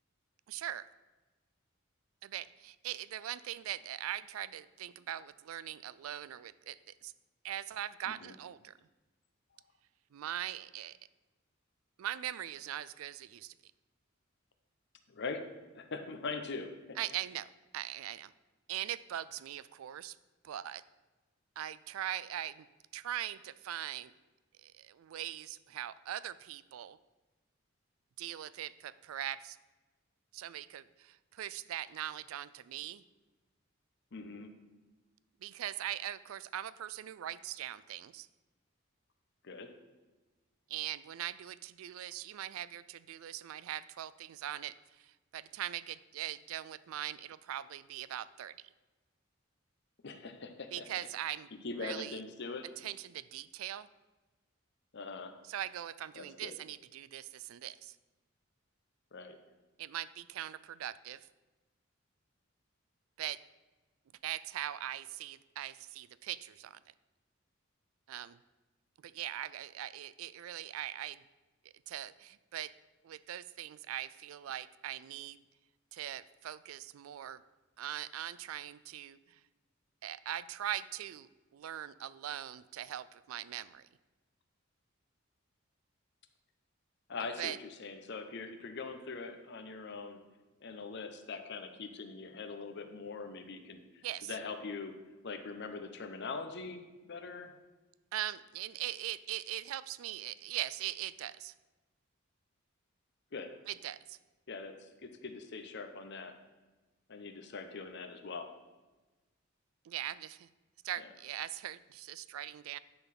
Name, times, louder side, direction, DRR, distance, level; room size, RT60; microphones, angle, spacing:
voice 1, 0.5-0.8 2.2-7.1 7.4-8.7 10.1-11.0 12.0-13.5 17.0-18.3 18.7-20.2 20.4-20.8 21.6-22.7 22.9-24.1 24.6-27.0 28.2-29.6 30.3-33.0 35.4-38.3 40.7-48.5 50.7-51.5 51.8-52.2 52.8-53.9 55.4-58.0 59.8-61.3 63.2-63.4 64.2-66.8 68.1-68.4 69.0-71.2 71.9-72.7 73.0-75.4 75.9-77.4 77.8-79.4 80.0-83.8 87.4-87.6 94.0-94.3 98.1-101.5 103.7-104.2 109.8-110.5 110.8-112.8, right 12 dB, 80° right, 17 dB, 0.3 m, -41 dB
voice 2, 15.1-15.4 15.7-17.0 34.1-34.5 39.4-39.7 50.0-50.9 51.6-52.7 54.9-55.3 56.1-56.6 59.1-59.4 87.1-90.2 90.6-94.9 95.2-97.5 103.3-103.6 104.5-106.3 107.1-108.5 111.0-111.1, left 4 dB, 55° left, 7 dB, 0.8 m, -42 dB
10.0 x 4.0 x 5.8 m, 1.2 s
head